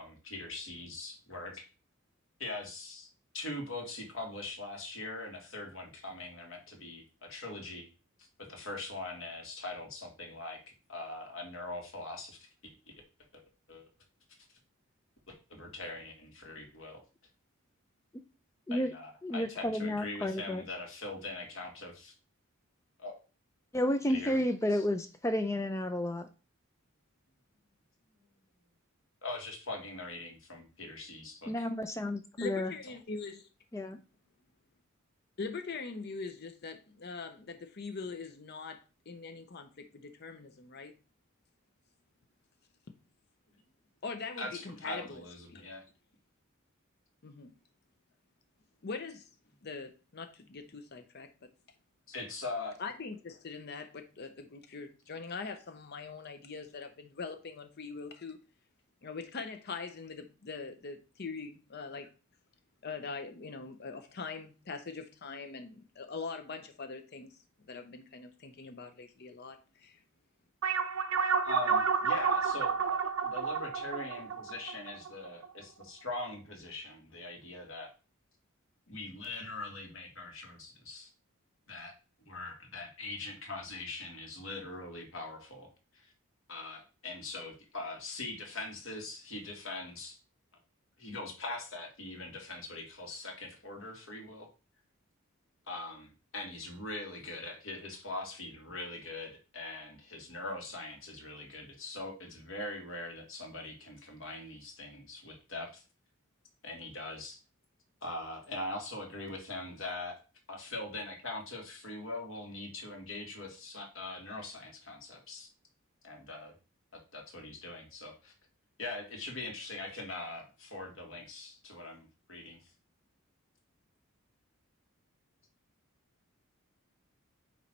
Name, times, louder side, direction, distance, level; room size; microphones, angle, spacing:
voice 1, 0.0-1.6 2.4-3.1 3.3-7.9 8.4-10.6 10.9-12.5 12.9-13.0 13.3-13.4 13.7-13.8 15.3-17.0 18.7-22.1 23.0-23.2 24.1-24.4 24.7-24.8 29.2-31.7 44.4-45.8 52.1-52.8 71.4-77.9 78.9-81.1 81.7-81.9 82.3-86.1 86.5-90.2 91.0-94.5 95.7-105.8 106.6-107.4 108.0-110.2 110.5-115.5 116.0-116.5 117.1-118.3 118.8-122.6, left 2 dB, 70° left, 2.1 m, -42 dB
voice 2, 19.2-20.6 23.7-26.3 31.5-32.7 33.7-34.0, left 1 dB, 15° left, 0.5 m, -31 dB
voice 3, 32.4-33.5 35.4-40.9 44.0-45.2 45.5-45.6 47.2-47.5 48.8-49.3 49.6-51.3 52.8-58.4 59.0-62.1 62.8-67.4 67.7-70.0, left 4 dB, 50° left, 0.6 m, -42 dB
sound 1, 70.6-75.5, right 5 dB, 85° right, 0.7 m, -30 dB
9.2 x 3.1 x 4.3 m
head